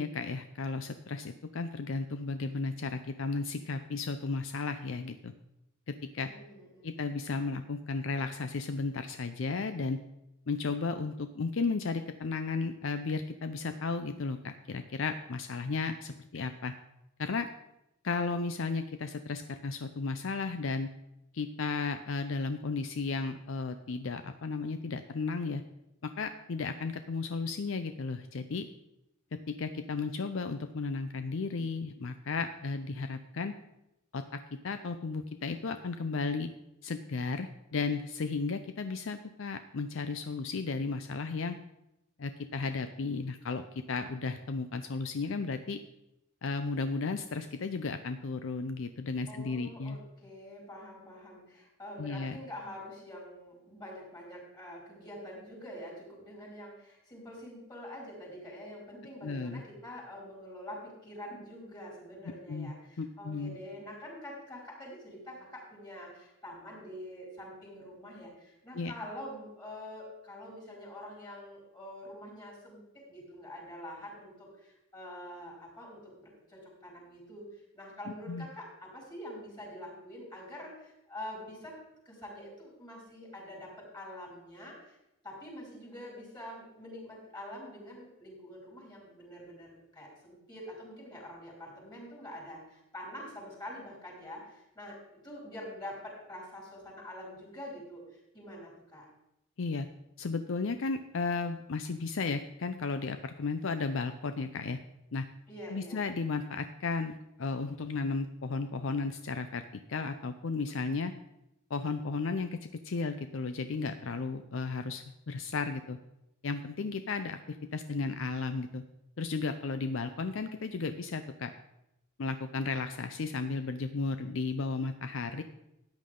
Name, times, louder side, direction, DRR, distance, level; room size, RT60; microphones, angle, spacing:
voice 1, 0.0-5.3 5.9-6.3 6.8-10.0 10.5-16.7 17.2-17.5 18.0-20.9 21.3-25.6 26.0-28.7 29.3-33.5 34.1-36.5 36.8-41.6 42.2-45.8 46.4-50.0 52.0-52.4 59.2-59.6 62.5-62.7 63.0-63.6 68.7-68.9 78.3-78.5 99.6-99.9 100.2-104.8 105.1-105.3 105.7-111.1 111.7-112.6 112.8-116.0 116.4-117.4 117.7-118.8 119.2-121.5 122.2-125.4, left 4 dB, 65° left, 9 dB, 0.5 m, -34 dB
voice 2, 6.3-6.9 49.3-72.8 73.1-81.8 82.0-85.0 85.2-99.1 105.5-106.0, left 1 dB, 20° left, -5 dB, 4.9 m, -46 dB
13.5 x 9.5 x 3.8 m, 0.87 s
head